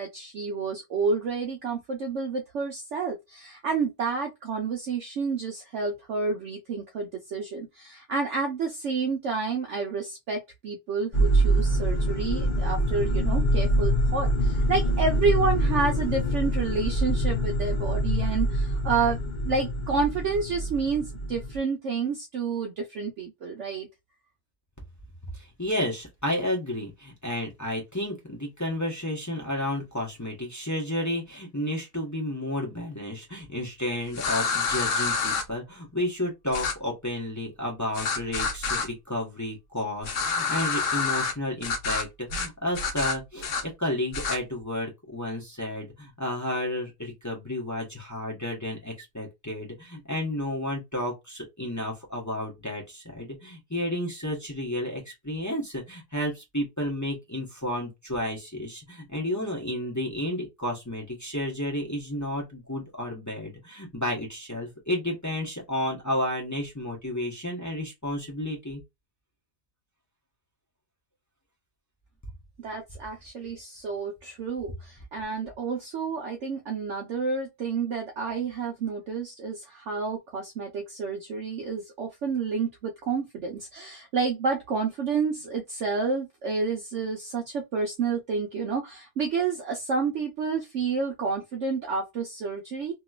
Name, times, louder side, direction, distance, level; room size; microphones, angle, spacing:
voice 1, 0.0-19.2 19.4-23.9 72.6-92.9, right 4 dB, 60° right, 0.9 m, -29 dB
sound 1, 11.1-21.6, equal, 45° left, 0.7 m, -25 dB
voice 2, 25.3-68.8, left 1 dB, 15° left, 0.9 m, -32 dB
sound 2, 34.1-35.4 36.5-36.7 37.9-38.9 40.0-41.3 41.6-42.0 42.3-42.5 42.7-43.6 44.1-44.4, left 5 dB, 60° left, 1.0 m, -27 dB
3.0 x 2.9 x 2.3 m
omnidirectional pair, 1.6 m